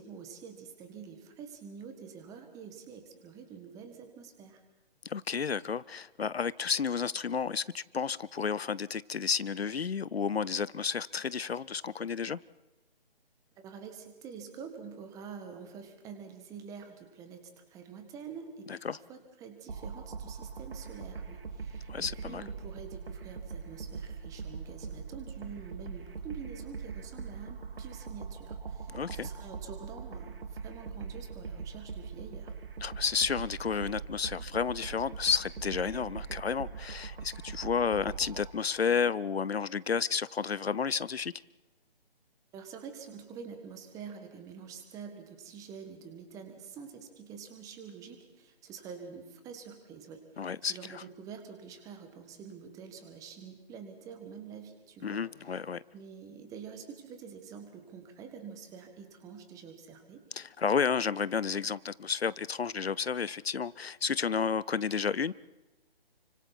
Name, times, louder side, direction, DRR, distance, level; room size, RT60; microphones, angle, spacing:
voice 1, 0.0-4.6 13.6-32.5 42.5-55.2 55.9-60.2, right 6 dB, 10° right, 7 dB, 1.7 m, -47 dB
voice 2, 5.0-12.4 18.7-19.0 21.9-22.4 28.9-29.3 32.8-41.3 50.4-51.0 55.0-55.8 60.3-65.3, left 6 dB, 75° left, 20 dB, 0.7 m, -31 dB
sound 1, 19.7-38.5, right 5 dB, 60° right, 2.0 m, -42 dB
30.0 x 25.0 x 4.2 m, 1.1 s
figure-of-eight pair, 150°, 31 cm